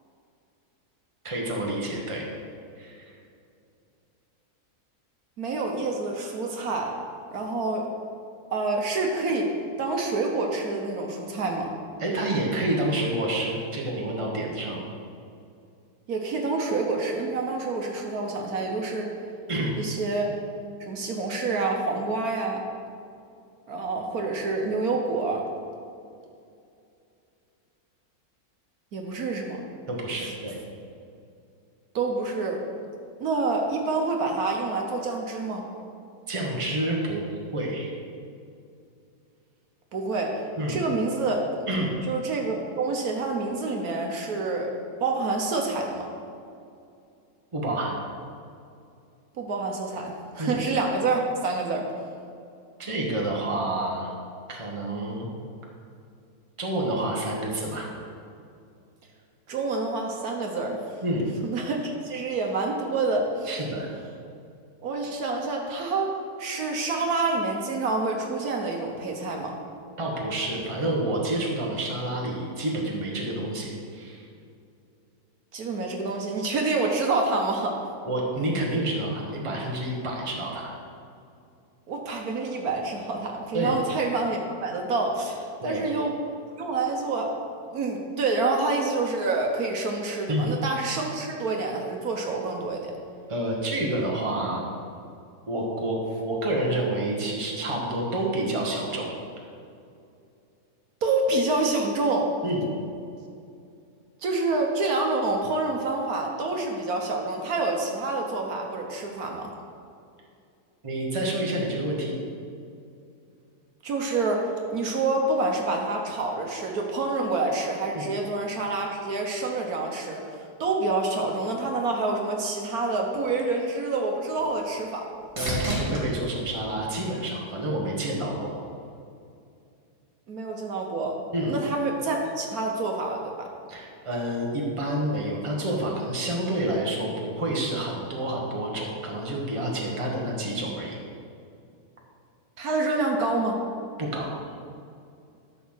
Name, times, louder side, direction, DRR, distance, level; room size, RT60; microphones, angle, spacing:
voice 1, 1.2-2.3 2.8-3.0 12.0-14.8 19.5-19.8 29.9-30.6 36.3-37.2 37.5-37.9 40.6-40.8 41.7-41.9 47.5-48.0 50.4-50.6 52.8-54.1 54.5-55.3 56.6-57.9 61.0-61.3 63.5-63.9 70.0-74.3 78.1-80.7 83.5-83.8 85.6-85.8 90.3-90.5 93.3-94.7 95.5-99.1 102.4-102.7 110.8-112.1 117.9-118.0 125.4-128.6 131.3-131.6 133.7-141.0 144.0-144.3, right 1 dB, 20° right, -2 dB, 1.3 m, -28 dB
voice 2, 5.4-6.9 7.3-7.9 8.5-11.7 16.1-19.1 19.7-20.3 20.9-22.6 23.7-25.5 28.9-29.6 31.9-32.6 33.2-35.7 39.9-41.6 42.1-44.7 45.0-46.1 49.4-51.9 59.5-60.8 61.4-63.5 64.8-66.1 66.4-69.6 75.5-77.8 81.9-86.2 86.6-87.3 87.7-92.9 101.0-102.3 104.2-109.5 113.8-125.1 130.3-131.2 131.5-133.5 142.6-143.6, right 3 dB, 70° right, 1 dB, 1.4 m, -27 dB
sound 1, 124.2-127.8 128.4-129.0 136.8-136.9, equal, 40° right, 2.7 m, -36 dB
12.5 x 4.1 x 6.3 m, 2.5 s
omnidirectional pair, 1.7 m